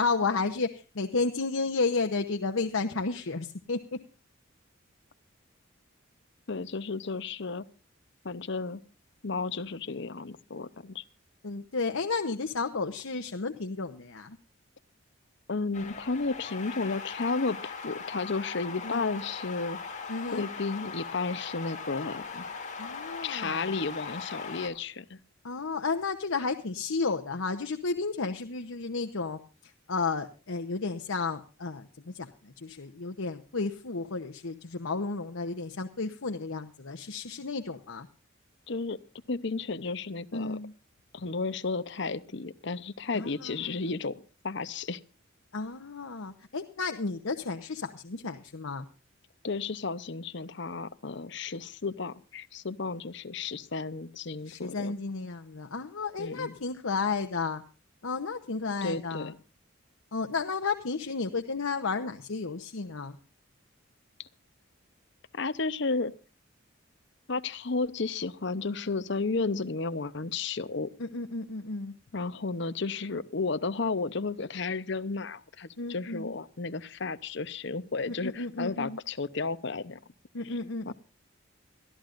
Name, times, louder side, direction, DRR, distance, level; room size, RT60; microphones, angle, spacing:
voice 1, 0.0-4.0 11.4-14.4 18.8-19.1 20.1-20.4 22.8-23.7 25.4-29.4 29.9-38.1 40.3-40.7 43.1-43.8 45.5-48.8 54.5-57.6 58.0-59.3 60.1-63.2 71.0-71.9 75.8-76.4 78.1-79.0 80.3-80.9, left 4 dB, 85° left, 6 dB, 1.0 m, -32 dB
voice 2, 6.5-7.6 8.2-8.8 9.2-11.0 15.5-19.8 20.3-22.4 23.2-25.2 38.7-39.0 39.3-40.6 41.1-45.0 49.4-54.9 56.2-56.6 58.8-59.4 65.4-66.1 67.3-70.9 72.1-80.0 80.4-80.5 80.9-81.0, left 4 dB, 60° left, 13 dB, 0.8 m, -33 dB
sound 1, 15.7-24.7, left 5 dB, 35° left, 2.1 m, -40 dB
23.5 x 13.5 x 2.6 m, 0.34 s
head